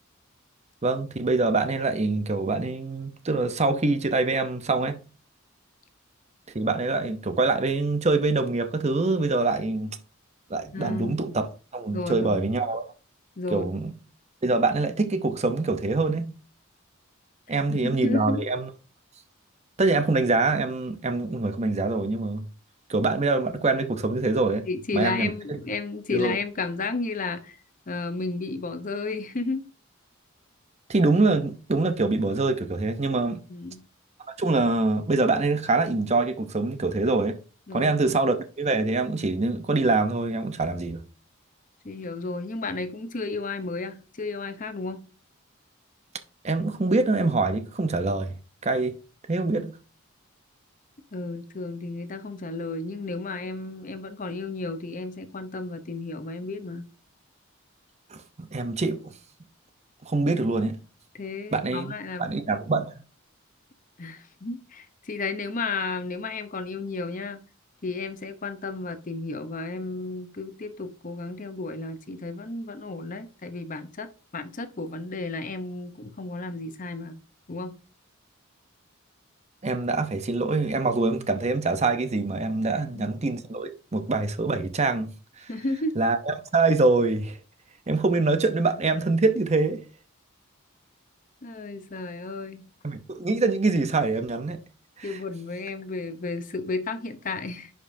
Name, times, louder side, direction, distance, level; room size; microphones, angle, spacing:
voice 1, 0.8-5.0 6.5-10.0 10.5-11.5 11.7-12.8 13.5-13.9 14.4-16.3 17.5-18.6 19.8-22.5 22.9-24.7 24.9-25.3 26.1-26.4 30.9-33.4 34.4-37.4 37.7-41.0 46.4-48.4 48.6-48.9 49.3-49.7 58.1-59.1 60.0-60.8 61.5-61.9 62.2-62.9 79.6-85.5 86.0-87.4 87.9-89.8 92.8-94.6 95.0-95.2, right 3 dB, 30° right, 0.7 m, -24 dB
voice 2, 10.7-11.2 11.9-12.5 13.4-13.7 17.5-18.4 24.7-27.6 27.9-29.7 33.5-33.8 37.7-38.2 41.8-45.0 51.1-56.8 61.1-62.3 64.0-67.4 67.8-77.1 77.5-77.8 82.9-83.0 85.5-86.0 91.4-92.7 95.0-97.7, left 3 dB, 40° left, 0.7 m, -33 dB
10.5 x 5.1 x 2.6 m
head